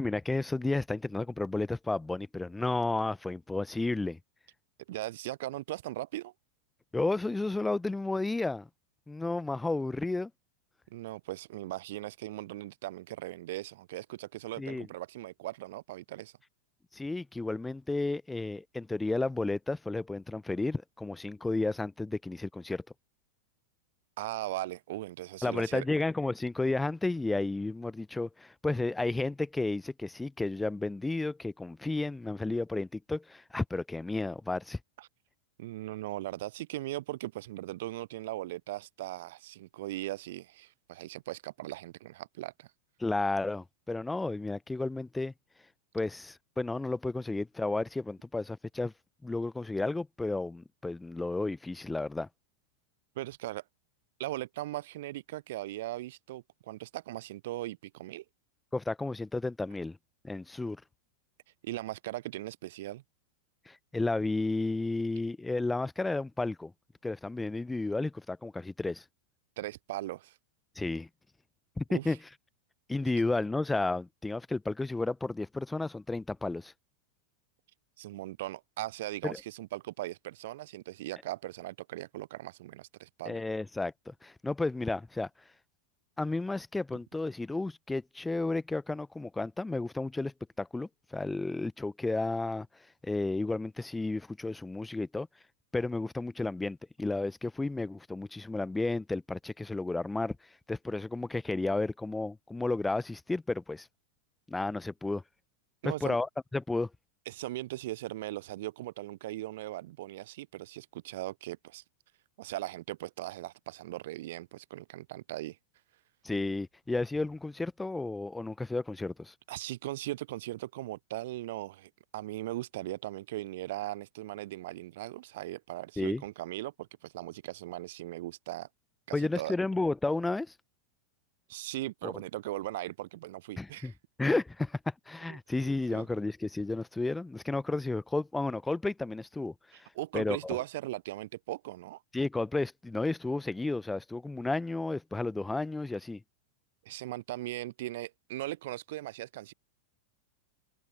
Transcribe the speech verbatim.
Mira que esos días está intentando comprar boletas para Bunny, pero no, fue imposible. Ya, ya acabaron todas tan rápido. Yo soy esos solo del mismo día. No, más aburrido. No, pues me imagino, es que hay un montón de gente también que revende eso. Aunque he escuchado que solo le pueden Sí, comprar máximo de cuatro, ¿no? Para evitar eso. sí, que igualmente eh, en teoría las boletas solo se pueden transferir como cinco días antes de que inicie el concierto. Ah, vale. Uh, entonces así Las lo boletas llegan hicieron. como cinco días antes y ahí hemos dicho, pues eh, hay gente que dice que sí, que ellos ya han vendido, que confíen, me han salido por ahí en TikTok. Ah, pero qué miedo, parce. No, no, la verdad sí que miedo porque pues en verdad uno tiene la boleta hasta cinco días y pues ahí se puede escapar la gente con esa plata. Claro, pero no, y mira que igualmente, pues, pues no, no lo puede conseguir. A ver si de pronto para esa fecha logro conseguir algo, pero pues lo veo difícil, la verdad. Pero es que ahora, la boleta más genérica que había visto, ¿cuánto está? Como a ciento y pico mil. Costaba como ciento setenta mil en Sur. Y la más cara que tiene especial. Eh, La vi, eh, la máscara era un palco, que la están vendiendo individual y costaba como casi tres. Tres palos. Sí. Uf, Individual, ¿no? O sea, digamos que el palco si fuera por diez personas son treinta palos. es un montón. Ah, o sea, Pero, digamos que es un palco para diez personas y entonces sí, a cada persona le tocaría colocar más o menos tres palos. eh, exacto. No, pues mira, o sea, a mí más que de pronto decir, uff, qué chévere, qué bacano como canta, me gusta mucho el espectáculo, o sea, el show que da, eh, igualmente sí escucho de su música y todo, pero me gusta mucho el ambiente, y la vez que fui me gustó muchísimo el ambiente, el parche que se logró armar, entonces por eso como que quería ver cómo, cómo lograba asistir, pero pues nada, no se pudo, pues No, por ese, ahora no se pudo. ese ambiente sí debe ser melo. O sea, yo como tal nunca he ido a uno de Bad Bunny así, pero sí he escuchado que, pues, o sea, la gente pues toda se la está pasando re bien, pues, con el cantante ahí. Sí, ¿y has ido a algún concierto o, o nunca has ido a conciertos? Así concierto, concierto como tal, no. A mí me gustaría también que vinieran estos manes de Imagine Dragons ahí para ver si voy Sí. con Camilo, porque pues la música de esos manes sí me gusta Pues casi yo no toda. estuvieron en Bogotá una vez. Sí, pero pues necesito que vuelvan a ir porque pues no fui. Sí, sí, ya me acordé, es que sí, ya no estuvieron. Es que no me acuerdo si fue Coldplay. Ah, bueno, Coldplay también estuvo. Uh, Pero Coldplay estuvo hace relativamente poco, ¿no? sí, Coldplay est- no, y estuvo seguido. O sea, estuvo como un año, después a los dos años y así. Ese man también tiene, no le conozco demasiadas canciones.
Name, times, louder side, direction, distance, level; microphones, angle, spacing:
voice 1, 0.0-4.2 6.9-8.7 9.1-10.3 14.6-14.9 16.9-22.8 25.4-34.8 43.0-45.3 45.9-48.9 49.2-52.3 58.7-60.0 60.2-60.8 63.7-66.7 67.0-69.0 70.8-71.1 71.8-72.2 72.9-76.7 79.2-79.4 83.3-85.3 86.2-92.7 93.0-95.3 95.7-100.4 100.7-103.9 104.5-105.2 105.8-106.9 116.2-119.3 126.0-126.2 129.1-130.5 132.0-132.1 133.6-133.9 134.2-139.5 140.1-140.6 142.1-146.2, left 2 dB, 10° left, 1.1 m, -32 dB
voice 2, 4.9-6.3 10.9-16.3 24.2-25.9 35.0-35.1 35.6-42.7 53.2-53.6 54.2-58.2 61.6-63.0 69.6-70.4 71.9-72.2 73.0-73.1 78.0-83.4 105.8-106.2 107.3-111.8 112.4-115.6 119.5-128.7 129.1-129.5 131.5-134.0 135.3-135.4 135.9-136.0 139.7-142.0 146.8-149.5, right 16 dB, 55° right, 0.6 m, -39 dB
figure-of-eight pair, 90°, 0 cm